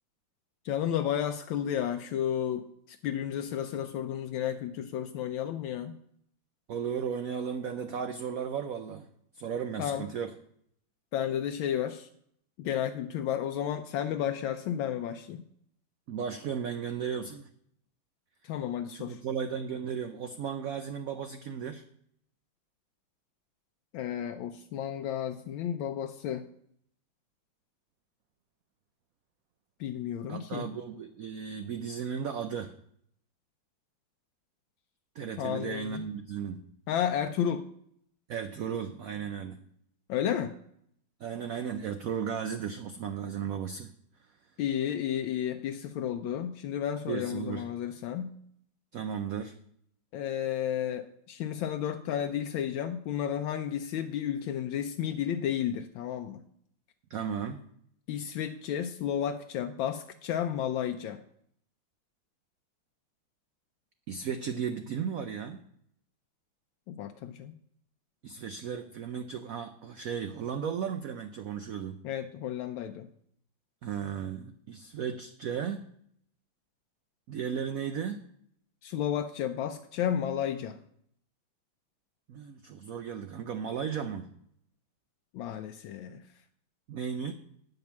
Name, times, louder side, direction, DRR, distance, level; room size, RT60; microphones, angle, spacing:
voice 1, 0.6-6.0 9.8-10.0 11.1-12.1 12.6-15.4 18.4-19.2 23.9-26.5 29.8-30.7 35.4-36.0 36.9-37.7 40.1-40.5 44.6-48.3 50.1-56.4 58.1-61.2 66.9-67.5 72.0-73.1 78.8-80.8 85.3-86.2, left 9 dB, 80° left, 7 dB, 1.3 m, -32 dB
voice 2, 6.7-9.1 9.3-10.3 16.1-17.5 18.9-21.8 30.3-32.7 35.2-36.6 38.3-39.6 41.2-43.9 47.1-47.7 48.9-49.5 57.1-57.6 64.1-65.6 68.2-72.0 73.8-75.8 77.3-78.2 82.3-84.3 86.9-87.3, right 7 dB, 85° right, 8 dB, 0.7 m, -35 dB
8.8 x 5.3 x 7.0 m, 0.69 s
omnidirectional pair, 2.2 m